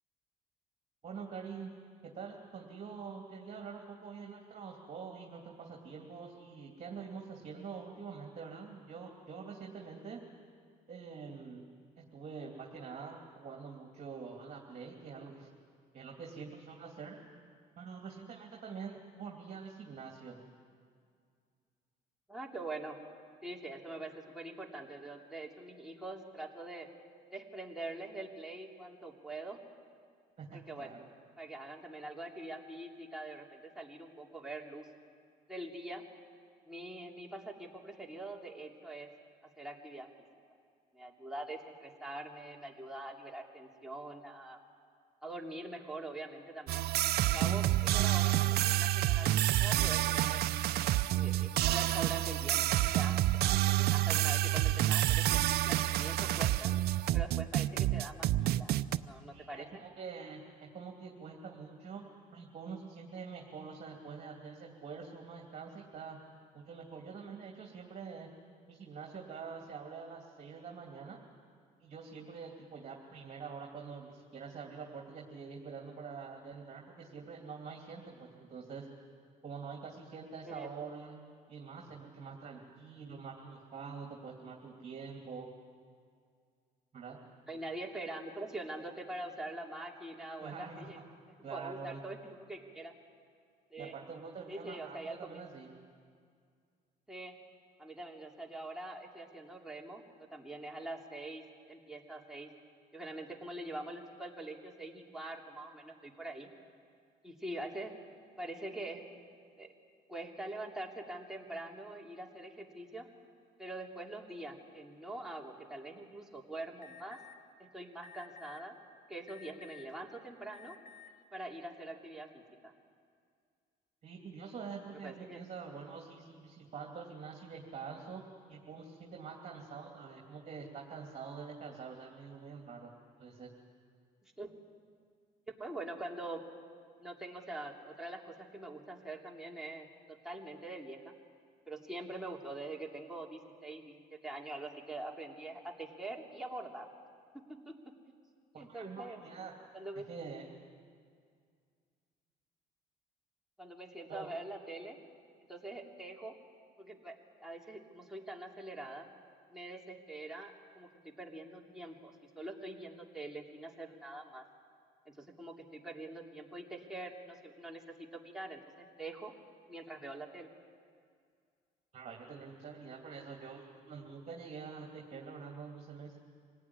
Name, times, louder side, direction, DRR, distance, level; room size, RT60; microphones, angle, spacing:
voice 1, 1.0-1.7 2.0-10.2 10.9-11.6 12.1-15.5 15.9-17.2 17.8-20.4 30.4-31.0 59.3-62.0 62.3-66.2 66.5-68.3 68.7-71.2 71.8-78.9 79.4-81.2 81.5-85.5 86.9-87.2 90.4-91.0 91.4-92.0 93.8-95.8 124.0-128.2 128.5-132.9 133.2-133.5 148.5-149.5 150.1-150.4 154.1-154.3 171.9-176.2, right 5 dB, 40° right, 0 dB, 3.0 m, -46 dB
voice 2, 22.3-23.0 23.4-26.9 27.3-29.6 30.5-31.0 31.4-34.9 35.5-36.0 36.7-39.1 39.4-40.1 40.9-44.6 45.2-46.8 47.3-50.5 51.1-52.6 52.9-56.7 57.1-58.7 59.0-59.8 80.4-80.7 87.5-91.0 91.5-92.9 93.7-93.9 94.5-95.4 97.1-97.3 97.8-100.0 100.3-102.5 102.9-106.5 107.2-107.9 108.4-109.1 109.6-109.7 110.1-113.1 113.6-117.2 117.6-118.7 119.1-120.7 121.3-122.7 124.9-125.4 134.4-134.5 135.6-136.4 137.0-141.1 141.7-146.9 147.3-147.8 148.5-149.2 149.7-150.1 153.6-155.0 155.5-156.4 156.8-159.1 159.5-160.9 161.2-164.5 165.1-169.3 169.7-170.5, right 2 dB, 5° right, -2 dB, 3.1 m, -44 dB
sound 1, 46.7-59.0, right 14 dB, 70° right, 0.6 m, -29 dB
Alarm, 116.8-117.3 118.0-118.6 119.3-119.9 120.5-121.1, left 6 dB, 55° left, 1.7 m, -52 dB
26.0 x 18.0 x 9.8 m, 2.1 s
cardioid pair, 110°, 17 cm